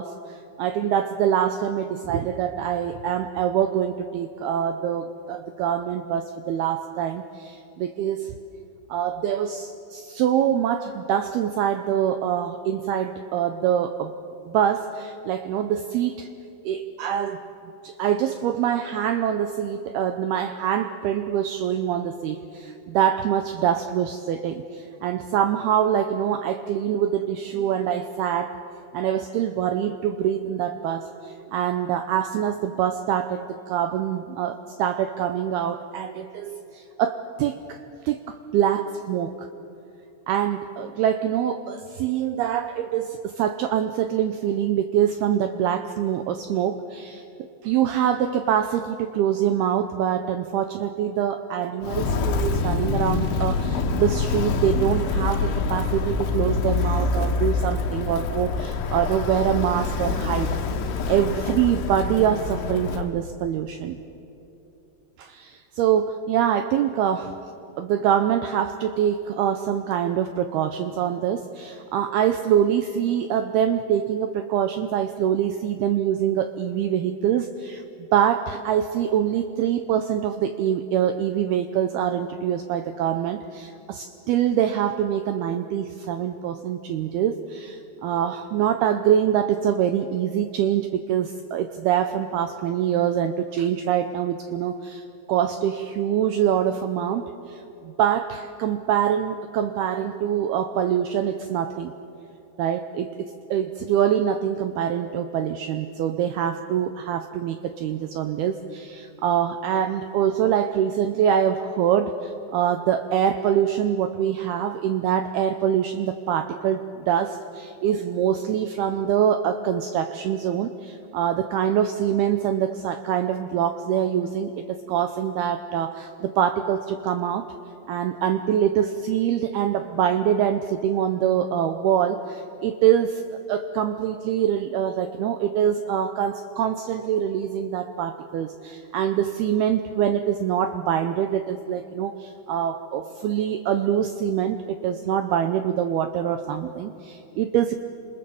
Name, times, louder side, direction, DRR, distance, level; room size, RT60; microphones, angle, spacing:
voice 1, 0.0-8.3 8.9-14.1 14.5-16.3 16.6-17.5 17.8-28.6 28.9-39.5 40.3-60.5 61.1-64.0 65.2-67.3 67.8-101.9 102.6-127.5 127.9-133.2 133.5-147.8, right 9 dB, 90° right, 9 dB, 2.2 m, -24 dB
Walk footsteps, 51.8-63.1, left 4 dB, 85° left, 4.2 m, -25 dB
29.0 x 26.5 x 7.1 m, 2.9 s
omnidirectional pair, 5.6 m